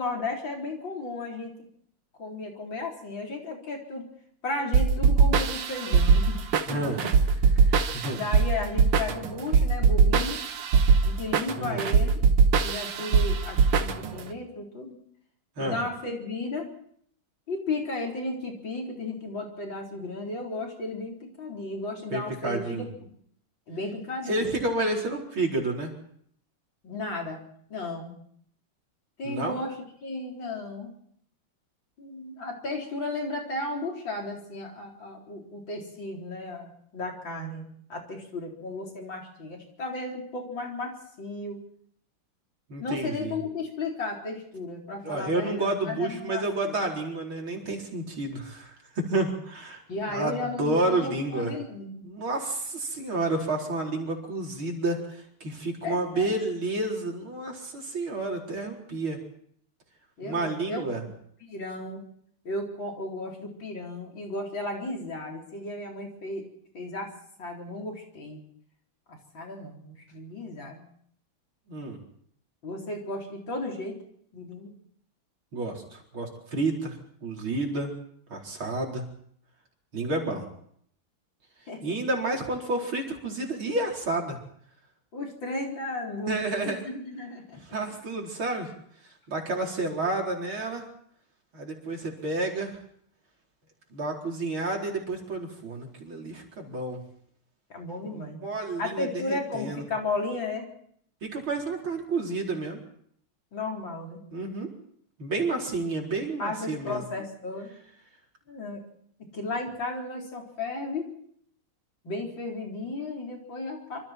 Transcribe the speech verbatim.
Nordeste é bem comum a gente comer, comer assim. A gente é porque tudo, pra gente tudo come muito feijão. Daí a gente pega o bucho, né, bobinho, e limpa ele, tira tudo, aqui dentro, tudo, ah. dá uma fervida e pica ele. Tem gente que pica, tem gente que bota um pedaço grande. Eu gosto dele bem picadinho, eu gosto de bem dar uma fervida bem picadinho. Ele fica parecendo um fígado, né? Nada, não. Tem não? gosto que não. A textura lembra até a almoxada, assim, a, a, o, o tecido, né, da carne, a textura, quando você mastiga. Acho que talvez um pouco mais macio. Entendi. Não sei nem como te explicar a textura. Pra falar eu não gosto do bucho, mas eu gosto da língua, né? Nem tem sentido. E aí, adoro eu língua. Nossa senhora, eu faço uma língua cozida que fica uma beleza. Nossa senhora, até arrepia. Uma eu, língua. Eu, pirão. Eu, eu gosto do pirão e gosto dela guisada. Esse dia minha mãe fez, fez assada, não gostei. Assada não, gostei guisada. Hum. Você gosta de todo jeito de língua? Gosto. Gosto frita, cozida, assada. Língua é bom. E ainda mais quando for frita, cozida e assada. Os três tá... É, faz tudo, sabe? Dá aquela selada nela. Aí depois você pega, dá uma cozinhada e depois põe no forno. Aquilo ali fica bom. Fica bom demais. Molinha, a textura é como? Fica molinha, né? Fica parecendo uma carne cozida mesmo. Normal, né? Uhum. Bem massinha, bem macia mesmo. Processo todo. É que lá em casa nós só ferve, bem fervidinha, e depois já tá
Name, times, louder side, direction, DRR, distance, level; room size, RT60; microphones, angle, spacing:
voice 1, 0.0-1.5 2.2-4.1 4.4-6.4 6.7-7.1 7.7-10.4 11.0-12.1 12.6-15.0 15.6-16.7 17.5-23.1 23.7-24.6 26.8-27.4 27.7-28.1 29.2-30.9 32.0-37.6 37.9-41.6 42.8-46.7 49.9-52.0 55.8-56.3 60.2-61.1 61.4-62.1 62.5-66.4 66.7-67.1 67.4-68.4 69.1-70.8 72.6-74.0 74.3-74.7 81.7-81.8 85.1-86.3 86.7-87.6 97.7-98.4 98.8-100.7 103.5-104.2 106.4-107.7 108.5-108.8 109.3-111.1 112.0-114.1, left 2 dB, 60° left, 0 dB, 5.1 m, -34 dB
sound 1, 4.7-14.3, right 5 dB, 85° right, 2.3 m, -22 dB
voice 2, 6.7-7.0 7.6-8.2 11.6-11.8 15.6-15.8 22.1-22.9 24.3-25.9 29.2-29.6 42.7-43.4 45.0-51.5 52.0-59.2 60.2-61.0 71.7-72.0 75.5-77.9 78.3-79.0 79.9-80.5 81.8-84.4 86.3-86.8 87.7-88.7 89.3-90.8 91.5-92.8 93.9-97.0 98.0-99.8 101.2-102.8 104.3-104.7 105.2-107.0, right 2 dB, 70° right, 0 dB, 5.1 m, -30 dB
26.5 x 26.0 x 4.5 m, 0.65 s
omnidirectional pair, 2.4 m